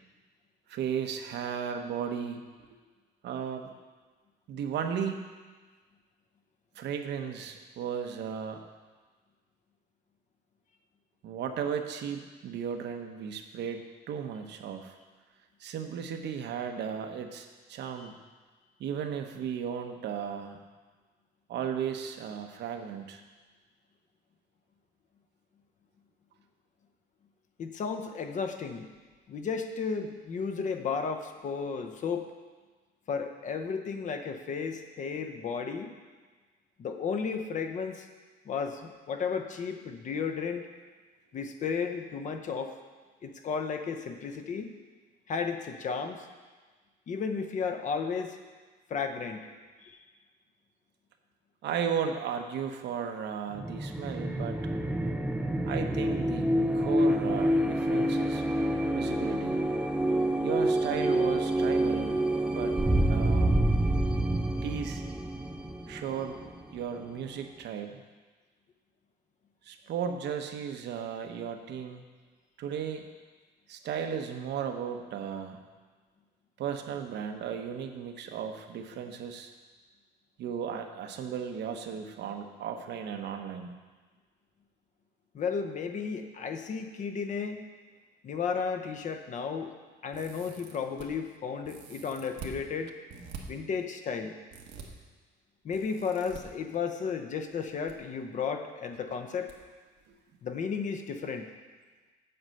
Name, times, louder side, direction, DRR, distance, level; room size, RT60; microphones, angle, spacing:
voice 1, 0.7-2.4 3.2-3.7 4.5-5.2 6.8-8.7 11.2-14.9 15.6-18.1 18.8-20.6 21.5-23.2 51.6-54.6 55.7-56.5 56.7-58.5 58.9-59.6 60.4-62.8 63.1-63.6 64.6-65.0 65.9-66.4 66.7-68.0 69.6-72.0 72.6-73.1 73.7-75.6 76.6-79.5 80.4-83.7 100.1-100.2, right 7 dB, 70° right, 5 dB, 0.9 m, -35 dB
voice 2, 27.6-28.9 29.3-32.3 33.1-35.9 36.8-38.1 38.4-40.6 41.3-42.7 43.2-44.7 45.3-46.3 47.1-48.4 48.9-49.5 49.8-50.0 85.3-87.6 88.2-89.7 90.0-92.9 93.5-94.3 95.6-99.5 100.4-101.5, left 5 dB, 40° left, 6 dB, 0.7 m, -33 dB
sound 1, 53.5-67.0, right 1 dB, 5° right, 0.4 m, -27 dB
sound 2, 90.1-91.1 91.6-92.6 93.1-93.4 94.5-94.9 95.7-96.4 97.5-97.9 98.2-98.3 99.5-99.6 100.0-100.1, right 6 dB, 85° right, 1.3 m, -46 dB
7.9 x 5.5 x 7.6 m, 1.4 s
cardioid pair, 160°, 19 cm